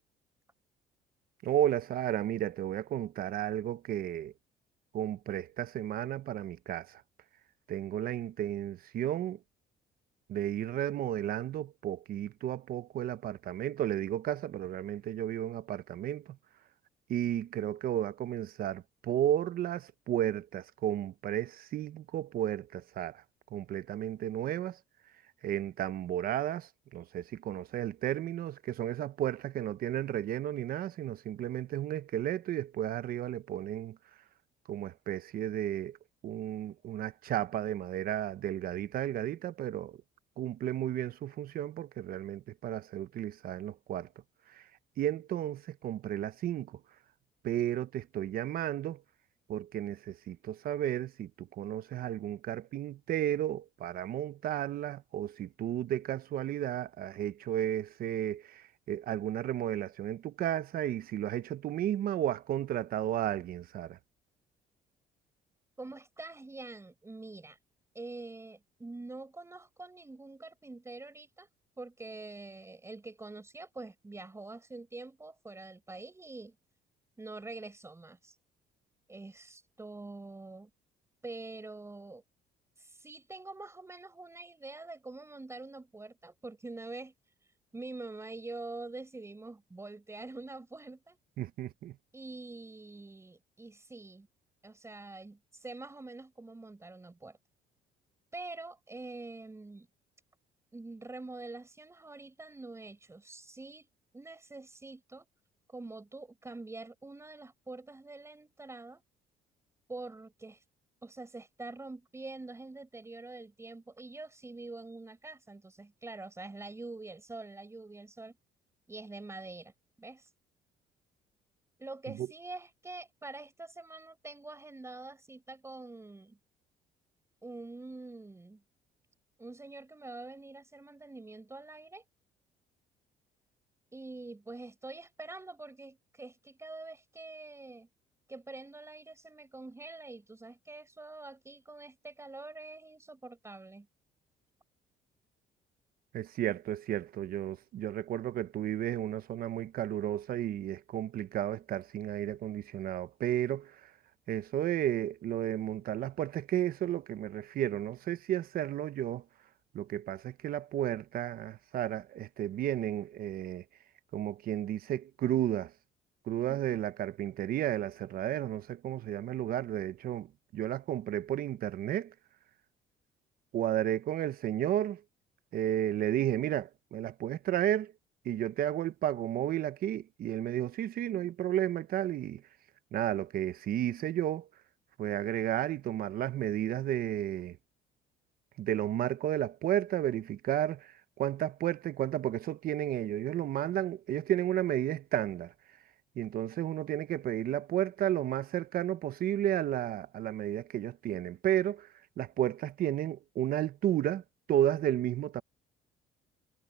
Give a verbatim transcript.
Hola Sara, mira, te voy a contar algo que compré esta semana para mi casa. Tengo la intención de ir remodelando poquito a poco el apartamento. Le digo casa, pero realmente yo vivo en apartamento. Y creo que voy a comenzar por las puertas. Compré cinco puertas, Sara, completamente nuevas, entamboradas. No sé si conoces el término, es que son esas puertas que no tienen relleno ni nada, sino simplemente es un esqueleto y después arriba le ponen como especie de un- una chapa de madera delgadita, delgadita, pero cumple muy bien su función porque realmente es para ser utilizada en los cuartos. Y entonces compré las cinco, pero te estoy llamando porque necesito saber si tú conoces algún carpintero para montarla o si tú de casualidad has hecho ese, eh, alguna remodelación en tu casa y si lo has hecho tú misma o has contratado a alguien, Sara. ¿Cómo estás, Jan? Mira, eh, no conozco ningún carpintero ahorita porque el que conocía pues viajó hace un tiempo fuera del país y no regresó más. Esto, pero sí tengo más o menos una idea de cómo montar una puerta porque una vez mi mamá y yo decidimos voltear una puerta y, y sí, o sea, sé más o menos cómo montar una puerta. Pero em, remodelaciones ahorita no he hecho. Sí necesito, como tú, cambiar una de las puertas de la entrada porque, o sea, se está rompiendo, es el deterioro del tiempo. Y yo sí vivo en una casa, entonces, claro, o sea, es la lluvia, el sol, la lluvia, el sol, y es de madera, ¿ves? Lo que Bu- sí es que para esta semana tengo agendada cita con un, un señor que me va a venir a hacer mantenimiento al aire y pues estoy esperando porque es que, es que cada vez que, que prendo el aire se me congela y tú sabes que eso aquí con este calor es insoportable. Es cierto, es cierto. Yo, yo recuerdo que tú vives en una zona muy calurosa y es complicado estar sin aire acondicionado, pero eso de lo de montar las puertas, es que eso es lo que me refiero. No sé si hacerlo yo. Lo que pasa es que la puerta, Sara, este, vienen eh, como quien dice crudas, crudas de la carpintería, de la cerradera, no sé cómo se llama el lugar. De hecho, yo las compré por internet, cuadré con el señor, eh, le dije, mira, me las puedes traer y yo te hago el pago móvil aquí. Y él me dijo, sí, sí, no hay problema y tal. Y nada, lo que sí hice yo fue agregar y tomar las medidas de, de los marcos de las puertas, verificar cuántas puertas y cuántas, porque eso tienen ellos. Ellos lo mandan, ellos tienen una medida estándar. Y entonces uno tiene que pedir la puerta lo más cercano posible a la, a la medida que ellos tienen. Pero las puertas tienen una altura, todas del mismo tamaño.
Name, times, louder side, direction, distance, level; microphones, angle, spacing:
voice 1, 1.4-4.3 4.9-7.0 7.7-9.4 10.3-16.4 17.1-23.2 23.5-24.8 25.4-34.0 34.7-36.0 36.2-40.0 40.4-44.1 44.5-44.6 45.0-46.8 47.4-49.0 49.5-64.0 91.4-91.9 122.2-122.3 146.1-153.8 154.3-159.2 159.7-163.6 164.1-165.7 166.3-172.1 173.5-175.0 175.5-177.9 178.2-182.4 182.9-184.5 185.0-187.6 188.6-195.5 196.2-201.9 202.2-204.2 204.5-205.4, right 12 dB, 60° right, 0.9 m, -33 dB
voice 2, 65.8-67.6 67.9-71.5 71.8-76.5 77.2-78.3 79.1-80.7 81.2-82.2 82.8-87.1 87.7-91.2 92.1-94.3 94.6-97.4 98.3-99.9 100.7-103.9 104.1-105.2 105.7-109.0 109.9-110.6 111.0-118.4 118.9-119.7 120.0-120.3 121.8-126.4 127.4-128.6 129.4-132.0 133.9-137.9 138.3-143.9 166.5-166.9, right 3 dB, 15° right, 5.0 m, -45 dB
cardioid pair, 110°, 17 cm